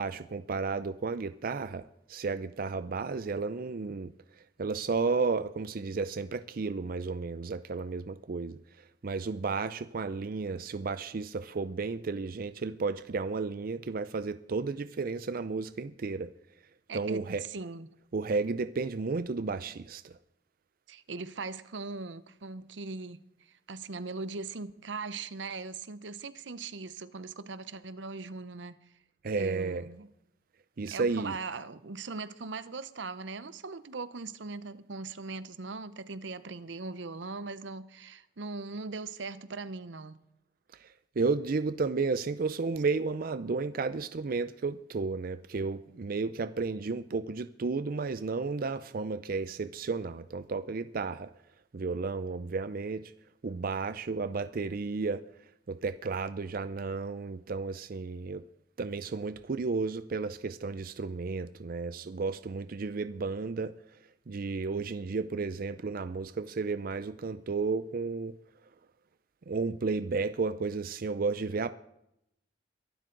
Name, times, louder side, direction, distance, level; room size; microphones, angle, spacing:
voice 1, 0.0-4.1 4.6-8.6 9.0-16.3 16.9-17.4 18.1-20.2 29.2-29.9 30.8-31.3 40.7-51.3 51.7-53.1 53.4-55.2 55.7-58.4 58.8-64.0 64.3-68.3 69.5-71.7, right 4 dB, 55° right, 0.5 m, -33 dB
voice 2, 16.9-17.9 20.9-23.2 23.7-28.8 29.4-30.1 30.9-40.2, right 4 dB, 85° right, 0.8 m, -40 dB
22.5 x 12.0 x 3.9 m
head